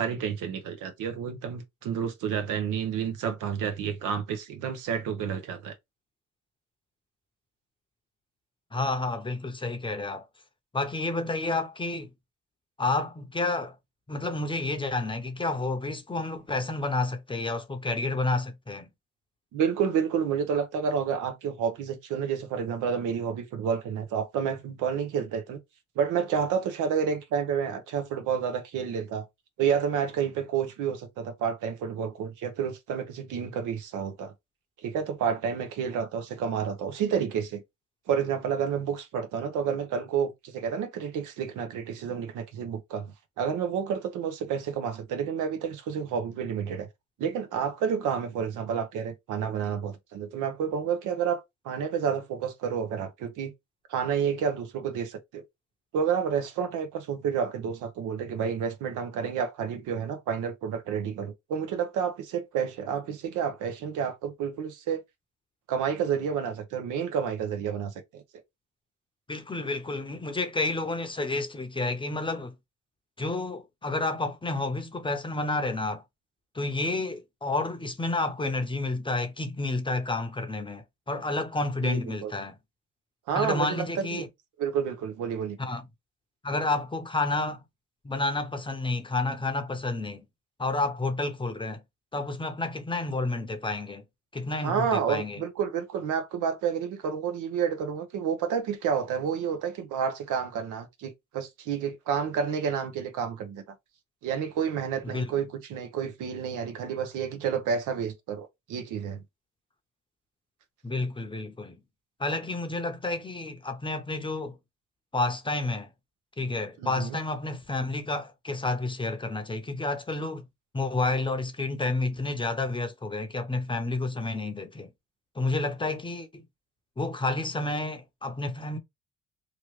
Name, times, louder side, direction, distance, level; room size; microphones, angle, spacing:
voice 1, 0.0-5.7 19.5-25.6 26.0-29.3 29.6-34.3 34.8-37.6 38.1-46.9 47.2-53.5 53.9-55.4 55.9-65.0 65.7-68.2 81.8-82.3 83.3-84.2 84.6-85.6 94.6-103.6 104.2-109.2 116.8-117.2, right 7 dB, 85° right, 0.8 m, -30 dB
voice 2, 8.7-10.2 10.7-12.1 12.8-13.7 14.1-18.9 69.3-72.5 73.2-76.0 76.5-82.5 83.4-84.3 85.6-85.8 86.4-87.6 88.0-90.2 90.6-91.8 92.1-94.0 94.3-95.4 105.0-105.3 110.8-111.8 112.2-114.6 115.1-115.9 116.4-120.5 120.7-124.9 125.4-126.4 127.0-128.8, left 2 dB, 15° left, 0.7 m, -30 dB
3.0 x 2.4 x 3.0 m
cardioid pair, 90°, 30 cm